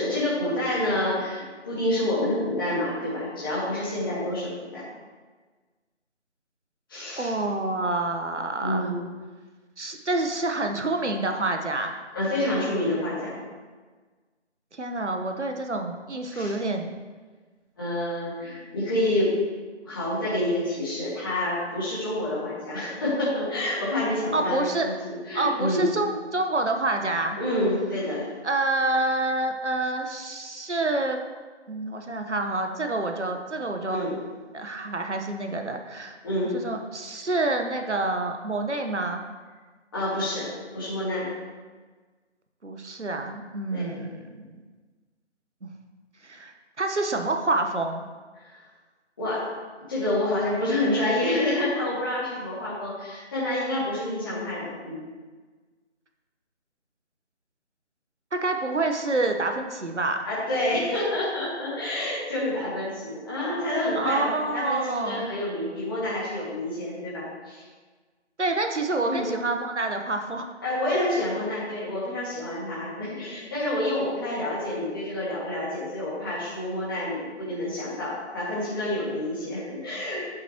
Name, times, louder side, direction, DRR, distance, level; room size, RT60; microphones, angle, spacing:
voice 1, 0.0-4.9 6.9-7.3 8.6-9.0 12.1-13.4 16.3-16.6 17.8-19.3 19.8-25.9 27.4-28.3 33.9-34.1 36.2-36.6 39.9-41.3 43.7-43.9 48.4-48.6 49.2-49.5 49.9-55.0 60.3-67.6 69.0-69.3 70.6-80.2, left 1 dB, 20° left, -9 dB, 1.9 m, -28 dB
voice 2, 7.2-8.9 9.8-11.9 14.7-16.9 24.3-24.9 25.3-27.4 28.4-31.2 31.7-34.1 34.5-36.2 36.5-39.2 42.6-44.6 45.6-45.7 46.2-48.0 58.3-60.2 64.0-65.3 68.4-70.5, right 2 dB, 70° right, 4 dB, 1.1 m, -27 dB
11.0 x 8.1 x 3.0 m, 1.4 s
figure-of-eight pair, 160°, 36 cm